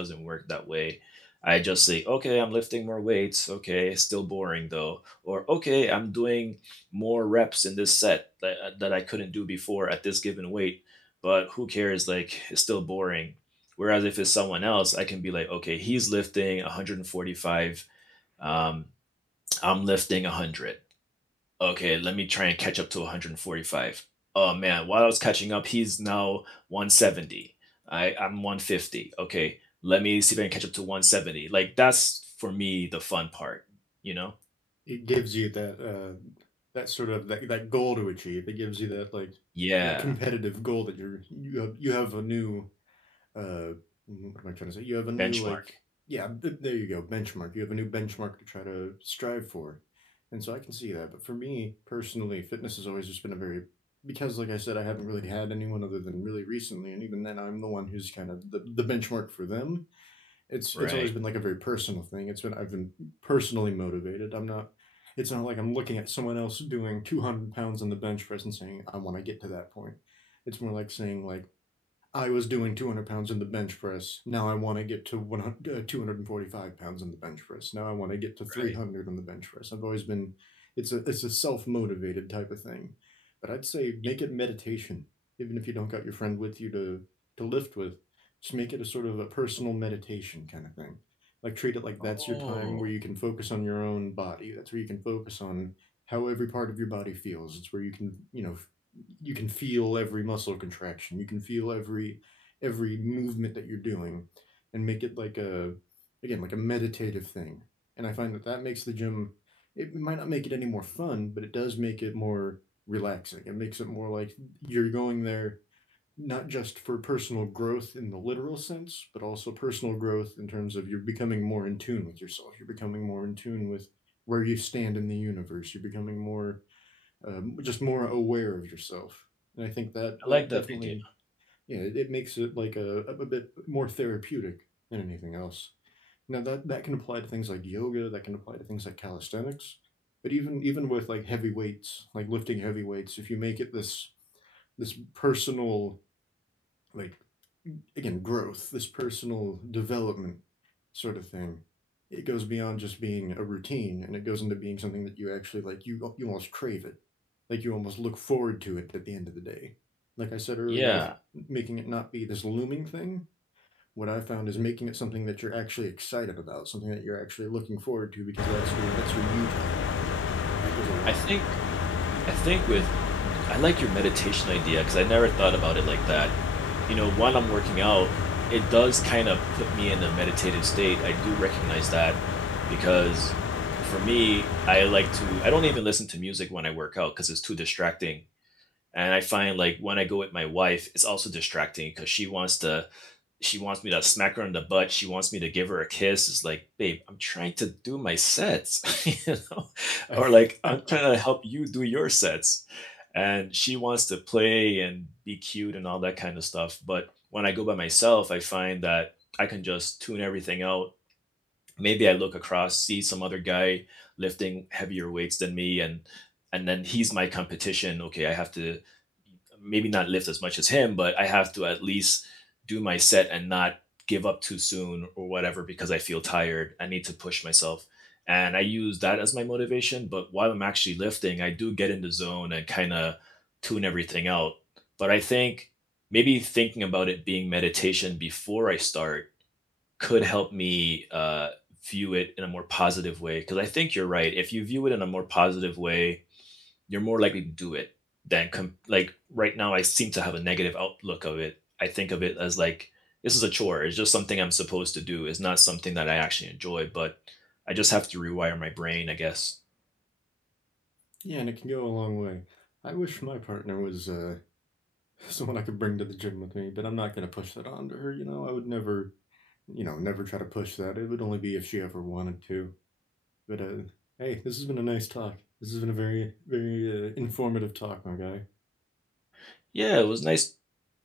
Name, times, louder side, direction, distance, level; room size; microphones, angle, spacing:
voice 1, 0.0-10.7 11.2-13.3 13.8-17.8 18.4-18.8 19.5-20.7 21.6-24.0 24.3-27.5 27.9-29.5 29.8-33.6 34.0-34.3 39.6-40.0 45.2-45.6 60.8-61.1 78.5-78.6 92.2-92.8 130.2-130.9 160.7-161.1 170.7-170.8 171.1-171.4 172.3-176.3 176.6-178.1 178.5-182.1 182.7-183.3 183.8-188.2 188.9-193.1 193.4-207.0 207.3-209.1 209.4-210.9 211.8-216.3 216.5-218.8 219.6-222.4 222.7-223.7 224.1-233.1 233.6-234.5 235.0-235.5 236.1-239.2 240.0-241.5 241.8-247.8 248.3-251.5 251.8-252.7 253.2-257.4 257.7-259.5 279.4-280.4, left 1 dB, ahead, 0.3 m, -27 dB
voice 2, 34.9-36.3 36.7-39.3 39.8-42.6 43.3-43.8 44.1-45.6 46.1-49.7 50.3-53.6 54.0-64.6 65.0-69.9 70.5-71.4 72.1-82.9 83.4-85.0 85.4-87.0 87.4-87.9 88.4-90.9 91.4-95.7 96.1-98.6 98.9-104.2 104.7-105.7 106.2-107.6 108.0-109.3 109.8-112.5 112.9-115.5 116.2-123.8 124.3-126.5 127.2-129.2 129.5-131.0 131.7-134.5 134.9-135.7 136.3-139.7 140.2-144.1 144.5-145.9 146.9-147.1 147.6-150.4 150.9-151.6 152.1-156.9 157.5-159.7 160.2-161.0 161.3-163.2 164.0-169.8 170.6-171.5 200.1-200.4 261.2-262.4 262.8-264.4 265.2-269.1 269.7-272.7 273.5-273.9 274.2-275.3 275.6-278.4, left 2 dB, 30° left, 0.8 m, -33 dB
sound 1, 168.4-185.8, left 6 dB, 75° left, 0.4 m, -29 dB
6.1 x 2.1 x 3.2 m
head